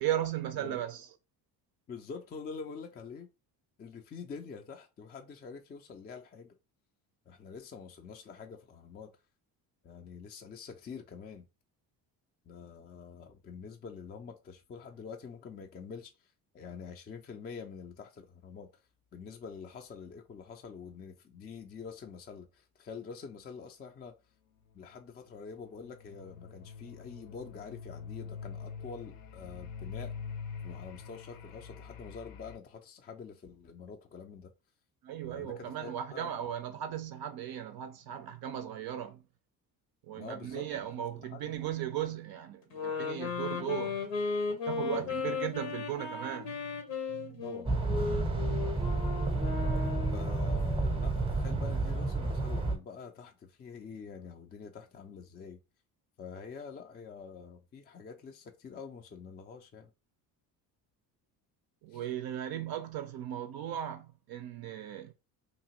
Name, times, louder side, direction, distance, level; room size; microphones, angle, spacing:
voice 1, 0.0-1.1 35.0-39.2 40.1-44.1 44.5-46.6 61.8-65.1, right 11 dB, 50° right, 0.5 m, -37 dB
voice 2, 1.9-3.3 3.8-6.6 7.3-9.1 9.8-11.5 12.5-18.7 19.1-24.1 24.7-30.1 30.6-34.5 35.2-36.3 40.1-41.5 44.9-45.4 47.4-47.7 48.0-48.2 50.1-55.6 56.2-59.9 61.9-62.1, left 5 dB, 20° left, 0.3 m, -46 dB
sound 1, 25.0-32.6, left 6 dB, 65° left, 0.7 m, -45 dB
sound 2, 42.7-50.3, left 5 dB, 85° left, 1.0 m, -36 dB
sound 3, 47.7-52.8, right 3 dB, 10° right, 0.7 m, -30 dB
2.9 x 2.4 x 2.8 m
hypercardioid pair, 65°, 50 cm